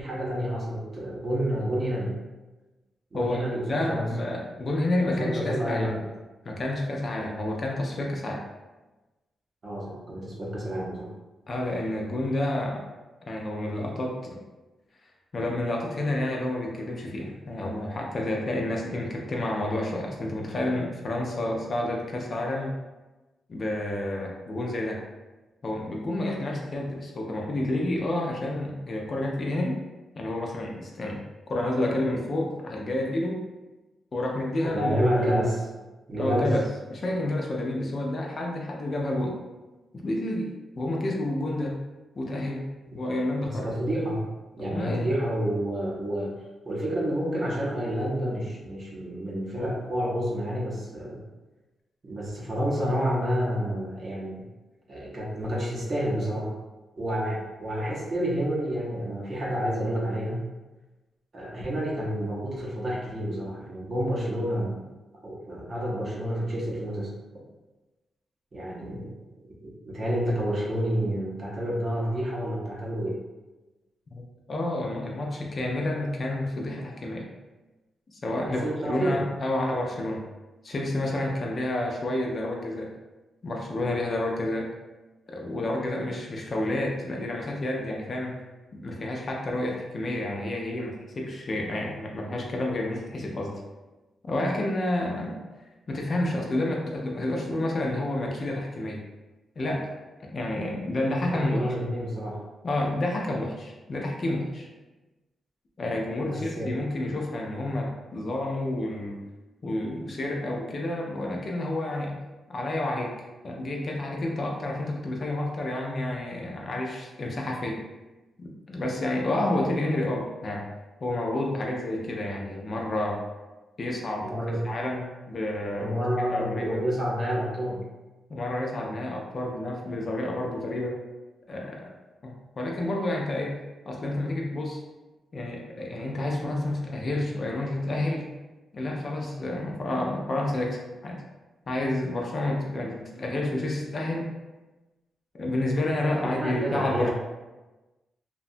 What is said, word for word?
حاجة تانية حصلت. جون جون هنري. جون هو هنري في لا فرنسا م- جون هنري ما كانش أظن كأس كأس عالم. عالم. ما كانش كأس عالم، هو كان تصفية كأس عالم. اه صح، كان تصفيات كأس العالم صح. اه لأن الجون ده يعني هو من اللقطات، من اللقطات هنا يعني اللي هو ما بيتكلمش فيها، يعني هو حتى زي تلاقي الناس ايه مكتمة على الموضوع شوية. أصل أنت متخيل إن فرنسا صعدت كأس عالم ب- بجون زي ده؟ هو الجون ما جاش من لمسة يد، بس هو كان المفروض يتلغي اه عشان الكرة جت في ايد هنري. يعني هو مثلا استنى، الكرة نازلة كده من فوق راحت جاية في ايده وراح مديها ل... لعبها لجابس. اه جابس. جابس، مش فاكر كان جابس ولا مين، بس هو اداها لحد حد جابها جون. المفروض يتلغي وهم كسبوا بالجون ده وتأهلوا وايرلندا بس كانت خرجت. فضيحة. يعني كانت اه فضيحة و... و... والفكرة إن ممكن عشان أيرلندا مش مش من فرق القوى العظمى يعني، بس بس فرنسا نوعا ما يعني كانت ما كانتش تستاهل بصراحة. وعلى وعلى حس تيري هنري، يعني أنا في حاجة عايز أقول لك عليها. هنري كان موجود في الفضائح كتير بصراحة، يعني جون برشلونة أو في هدف برشلونة في تشيلسي ألفين وتسعة. يعني متهيألي أنت كبرشلوني بتعتبر ده فضيحة ولا بتعتبره إيه؟ اه الم- الماتش كاملا كان فضيحة تحكيمية، سواء بس لبرشلونة للطرفين. أو على برشلونة. تشيلسي مثلا كان ليها شوية ضربات جزاء، برشلونة ليها ضربات جزاء، وضربات جزاء مش مش فاولات، لا دي لمسات يد يعني فاهم. ما فيهاش حتى رؤية تحكيمية، يعني هي هي ما تتحسبش، يعني ما ما فيهاش كلام غير إنها تتحسب قصدي. ولكن آه، ما تفهمش أصل ده، ما ت- ما تقدرش تقول مثلا إن هو مكيدة تحكيمية، لا. يعني ده ده حكم حقه وحش. الاتنين بصراحة. اه ده حكم وحش، ده تحكيم وحش. آه، جمهور بس تشيلسي ممكن يشوفها إن هم ظلموا وال... و- وسرقة وكده، ولكن هو يعني عليا وعليك، جه- جت عليك أنت أكتر عشان أنت كنت بتهاجم أكتر يا عم، يعني معلش امسحها فيا. بس يعني اه هو تيري هنري اه آه، هو مولود بحاجات زي كده، يعني مرة يصعد كأس مرة عالم ب- بطريقة ومرة غريبة، ويصعد نهائي الأبطال. ومرة يصعد نهائي أبطال بنفس بطريقة برضه غريبة. آه، ولكن برضه يعني انت ايه، اصل انت لما تيجي تبص، يعني يعني انت عايز فرنسا ما تتأهلش وايرلندا تتأهل، لا خلاص آه، فر- فرنسا هيكسب عادي. عايز برشلونة ما تت- ما تتأهلش وتشيلسي تتأهل، بالنسبة لي انا لا، مفيش حاجة عادي اسمها كده صعد هي. برشلونة.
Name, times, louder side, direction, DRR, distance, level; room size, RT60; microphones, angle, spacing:
voice 1, 0.0-2.1 3.1-4.1 5.0-6.0 9.6-11.1 34.7-35.6 36.1-36.5 42.9-43.0 43.4-44.2 44.6-46.3 46.6-51.2 52.0-54.4 54.9-56.5 57.0-60.4 61.3-64.8 65.2-67.1 68.5-69.1 69.6-73.2 78.5-79.3 101.4-102.4 106.2-106.7 124.2-124.6 125.8-127.8 145.8-145.9 146.2-147.1, equal, 30° right, -4 dB, 0.6 m, -29 dB
voice 2, 3.7-5.9 6.5-8.4 11.5-12.9 13.3-14.4 15.3-22.8 23.5-25.0 25.6-29.8 30.2-33.4 34.1-35.4 36.2-36.6 36.9-39.4 40.0-41.8 42.2-42.6 42.9-43.7 44.7-45.1 74.1-77.3 78.1-80.2 80.6-82.9 83.4-84.7 85.3-88.4 88.7-93.6 94.2-95.4 95.9-99.0 99.6-99.9 100.2-101.6 102.6-104.7 105.8-109.2 109.6-112.2 112.5-113.1 113.4-117.8 118.4-120.7 121.0-123.2 123.8-124.3 124.6-125.9 126.3-126.8 128.3-131.0 131.5-131.9 132.2-133.6 133.9-134.8 135.3-138.3 138.7-141.2 141.7-144.3 145.3-147.1, left 1 dB, 35° left, -1 dB, 0.3 m, -29 dB
2.7 x 2.1 x 2.5 m, 1.1 s
wide cardioid pair, 175°, 0 cm